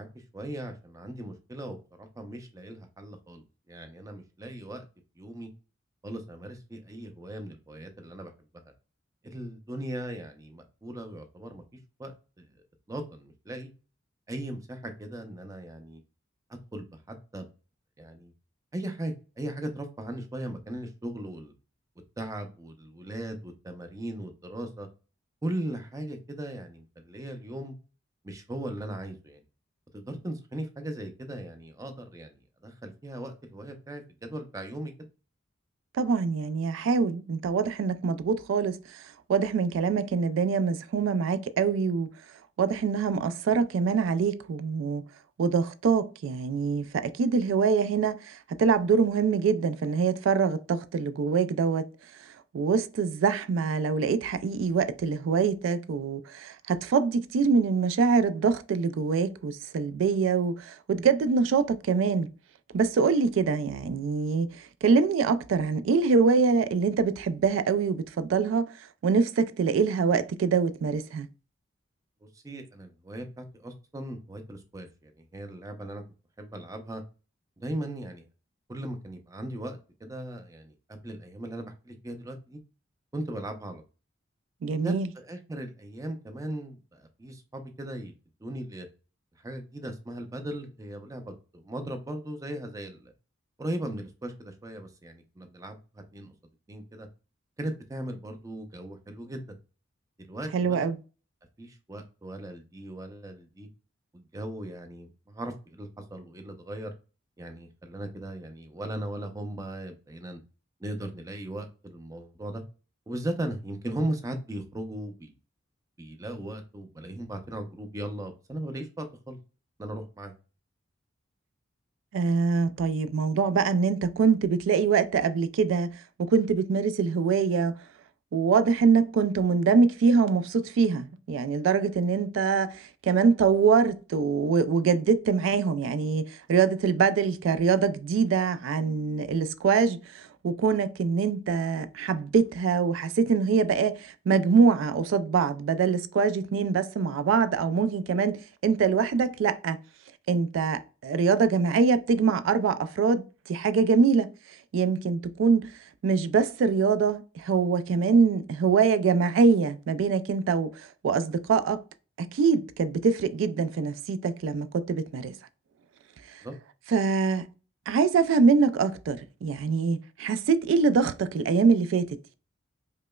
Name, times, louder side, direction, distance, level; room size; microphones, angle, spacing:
voice 1, 0.0-4.8 5.2-5.5 6.0-8.3 9.2-11.6 12.0-12.5 12.9-13.7 14.3-16.0 16.7-17.5 18.0-18.3 18.7-21.5 22.2-24.9 25.4-27.7 28.2-29.4 29.9-32.4 32.6-35.1 72.2-76.0 76.4-77.0 77.6-78.3 78.7-82.6 83.1-83.8 84.6-88.1 88.4-88.9 89.4-93.1 93.6-96.3 96.7-97.1 97.6-99.6 100.2-100.9 101.6-103.7 104.1-106.9 107.4-110.4 110.8-112.6 113.1-115.3 116.0-119.4 119.8-120.3 166.4-166.5, right 1 dB, 15° right, 0.4 m, -38 dB
voice 2, 36.0-38.8 39.3-42.1 42.6-45.1 45.4-51.9 52.5-62.3 62.7-64.5 64.8-68.7 69.0-71.3 84.6-85.1 100.5-100.9 122.1-125.9 126.2-127.8 128.3-149.8 150.3-153.2 153.5-154.3 154.7-155.7 156.0-160.7 161.0-161.8 162.2-165.3 166.9-167.5 167.9-172.3, right 5 dB, 80° right, 0.3 m, -24 dB
5.0 x 2.1 x 2.2 m
head